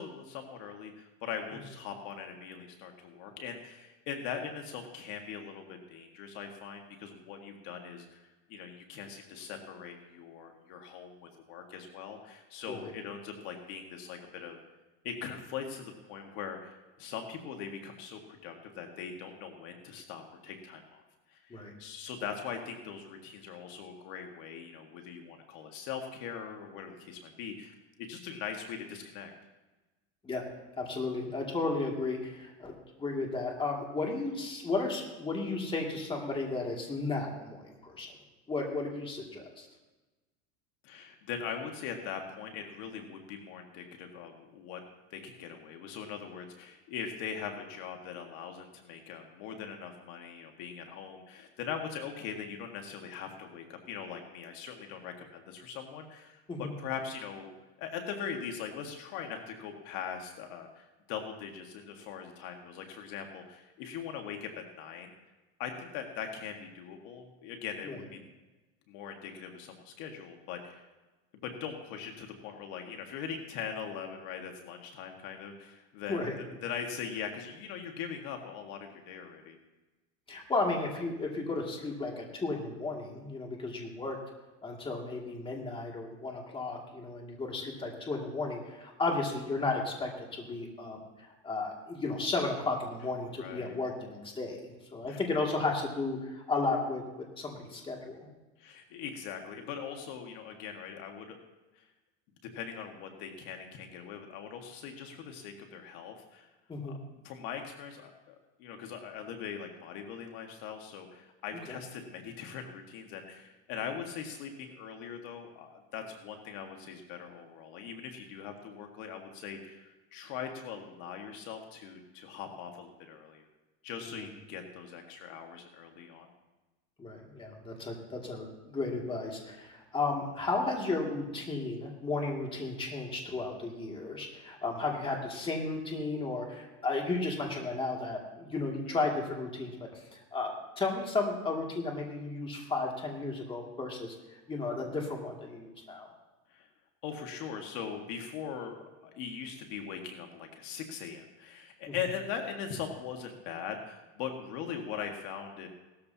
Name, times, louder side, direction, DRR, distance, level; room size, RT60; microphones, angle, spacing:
voice 1, 0.0-14.6 15.0-21.0 21.3-29.3 40.8-44.8 45.1-57.5 57.8-65.1 65.6-68.2 68.9-70.8 71.4-79.6 93.3-93.8 95.1-95.2 98.6-101.4 101.7-101.9 102.5-106.5 106.8-107.0 107.2-123.4 123.8-126.3 146.5-146.7 147.0-155.7, left 7 dB, 60° left, 3 dB, 1.7 m, -41 dB
voice 2, 30.8-32.7 33.0-38.1 38.5-39.7 56.5-56.7 67.8-68.0 76.1-76.4 80.3-84.2 84.6-97.0 97.4-98.3 106.7-107.0 111.7-111.8 127.0-146.1 151.9-152.0, left 3 dB, 15° left, 0 dB, 2.4 m, -34 dB
17.5 x 13.5 x 2.8 m, 1.1 s
supercardioid pair, 140°, 34 cm